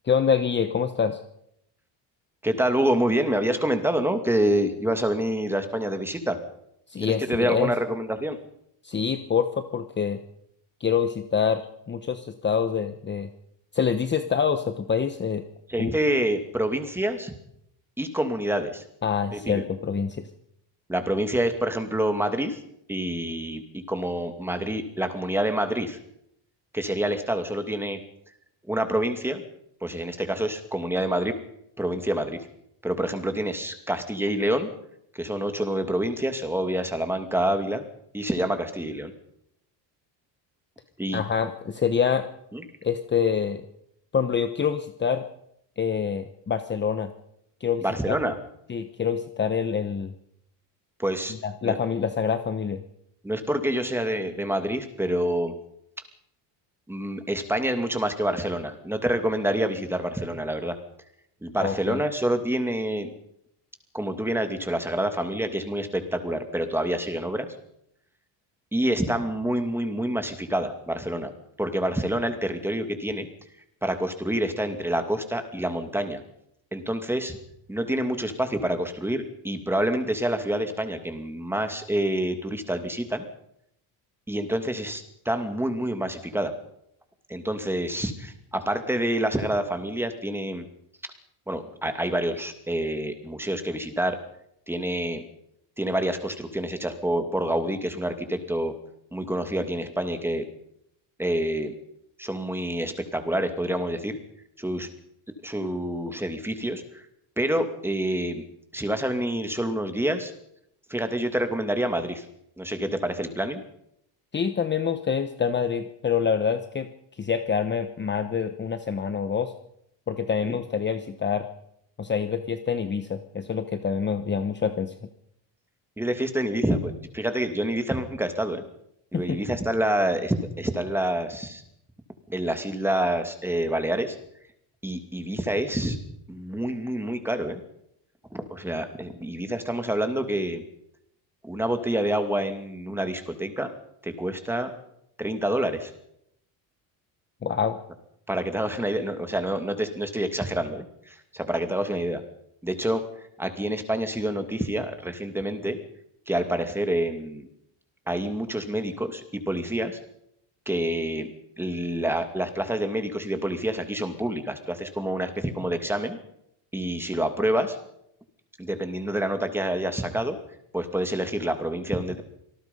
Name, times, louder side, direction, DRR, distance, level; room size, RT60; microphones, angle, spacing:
voice 1, 0.0-1.2 6.9-7.7 8.8-10.2 10.8-11.6 11.9-13.3 13.7-15.4 15.8-15.9 19.0-20.3 41.1-42.3 42.8-43.6 44.1-45.2 45.8-47.1 47.6-48.2 48.7-50.1 51.4-52.8 61.6-62.0 114.3-116.9 117.2-119.5 120.1-121.5 122.0-124.9 129.1-129.4 147.4-147.8, left 7 dB, 25° left, 9 dB, 1.1 m, -26 dB
voice 2, 2.4-6.4 7.0-8.4 15.7-17.4 18.0-18.8 19.3-19.6 20.9-22.6 22.9-26.0 26.7-28.0 28.7-29.4 29.8-31.4 31.8-32.5 32.8-34.7 35.1-37.8 38.1-39.1 41.0-41.2 42.5-42.6 47.8-48.4 51.0-51.4 51.6-51.8 53.2-55.5 56.9-60.8 61.4-63.1 63.9-67.5 68.7-71.3 71.6-73.3 73.8-76.2 76.7-77.4 77.7-83.3 84.3-86.5 87.3-90.6 91.5-94.2 94.7-95.2 95.8-98.7 99.1-100.4 101.2-101.7 102.2-104.2 104.6-104.9 105.4-107.0 107.4-108.4 108.7-110.3 110.9-112.3 112.6-113.6 120.4-120.6 126.0-128.6 129.1-131.6 132.3-134.2 134.8-136.0 136.3-137.6 138.3-140.6 141.4-143.7 144.0-144.7 145.2-145.9 148.3-152.2 152.6-153.0 153.4-155.8 156.3-157.5 158.1-160.0 160.7-161.3 161.6-166.2 166.7-167.8 168.6-170.4 170.7-172.2, right 1 dB, 5° right, 7 dB, 2.5 m, -27 dB
26.5 x 19.0 x 5.5 m, 0.76 s
cardioid pair, 140°, 47 cm